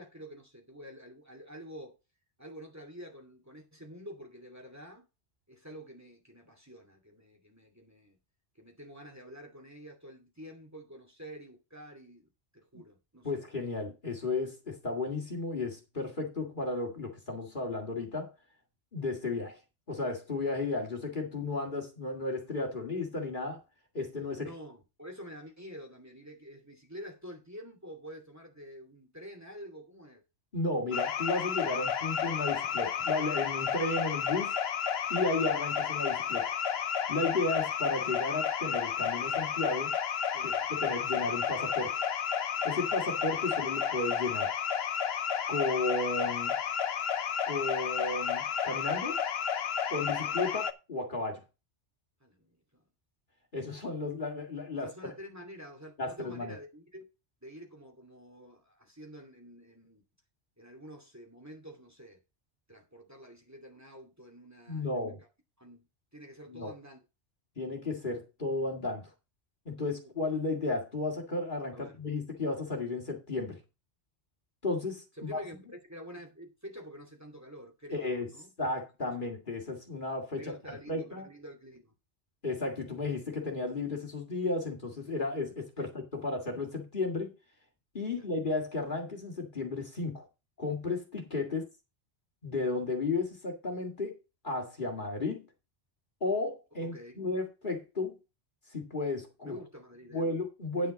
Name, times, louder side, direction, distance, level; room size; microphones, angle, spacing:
voice 1, 0.0-2.0 2.4-5.1 5.5-8.2 8.6-13.4 24.4-30.2 40.3-40.7 50.0-50.4 52.2-52.8 54.8-57.1 57.4-60.0 60.6-62.2 62.7-65.3 65.6-67.0 70.0-70.1 71.7-72.0 75.2-78.5 79.2-79.3 80.4-81.9 85.8-85.9 88.1-88.3 96.8-97.2 99.4-100.3, equal, 15° right, 2.5 m, -48 dB
voice 2, 13.2-18.3 18.9-19.6 19.9-23.6 23.9-24.5 30.5-34.5 35.1-36.5 37.1-39.9 40.7-41.9 42.6-44.5 45.5-46.6 47.5-49.2 49.9-51.4 53.5-55.1 56.0-56.5 64.7-65.2 66.5-66.7 67.6-69.1 69.7-73.6 74.6-75.4 77.9-78.3 78.6-80.4 80.9-81.3 82.4-87.3 87.9-90.2 90.6-91.6 92.4-94.2 94.4-95.5 96.2-98.2 98.7-99.6 100.1-100.9, left 3 dB, 45° left, 2.3 m, -33 dB
sound 1, 30.9-50.7, left 8 dB, 65° left, 1.0 m, -32 dB
10.0 x 5.7 x 5.1 m
omnidirectional pair, 1.2 m